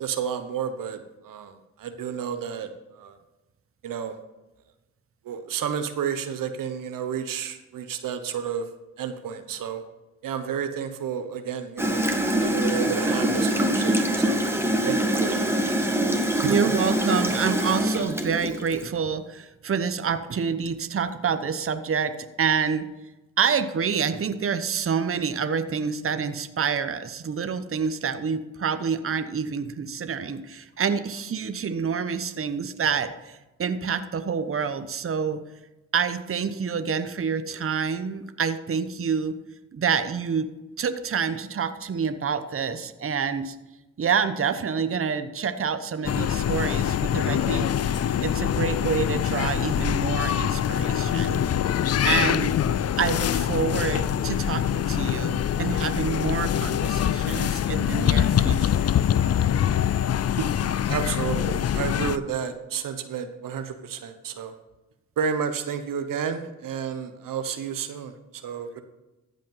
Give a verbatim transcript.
there's a lot more, but um, I do know that uh, you know well, some inspirations that can you know reach reach that sort of endpoint. So yeah, I'm very thankful again, you know, for having this conversation. So thank you for that. You're welcome. I'm also very grateful for this opportunity to talk about this subject. And I agree. I think there are so many other things that inspire us, little things that we probably aren't even considering, and huge, enormous things that impact the whole world. So I thank you again for your time. I thank you that you took time to talk to me about this. And yeah, I'm definitely going to check out some of these stories because I think it's a great way to draw even more inspiration. And I look forward to talking to you and having more conversations in the near future. Absolutely. I agree with that sentiment one hundred percent. So very much thank you again, and I'll see you soon. So good.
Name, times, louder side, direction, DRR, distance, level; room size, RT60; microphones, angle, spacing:
voice 1, 0.0-3.2 3.8-4.2 5.2-8.7 9.0-9.8 10.2-12.1 12.4-14.4 14.8-15.5 16.4-16.5 60.4-60.5 60.9-64.5 65.2-68.8, right 7 dB, 75° right, 8 dB, 1.0 m, -31 dB
Gurgling / Toilet flush, 11.8-18.9, equal, 5° right, 1.7 m, -24 dB
voice 2, 16.5-22.9 23.4-35.4 35.9-39.4 39.7-40.5 40.8-43.6 44.0-47.8 48.2-51.4 52.0-52.6 53.0-58.9, right 6 dB, 40° right, 10 dB, 0.9 m, -27 dB
sound 1, 46.0-62.2, left 10 dB, 50° left, 0.5 m, -24 dB
14.5 x 5.3 x 5.6 m, 1.0 s
supercardioid pair, 50°, 33 cm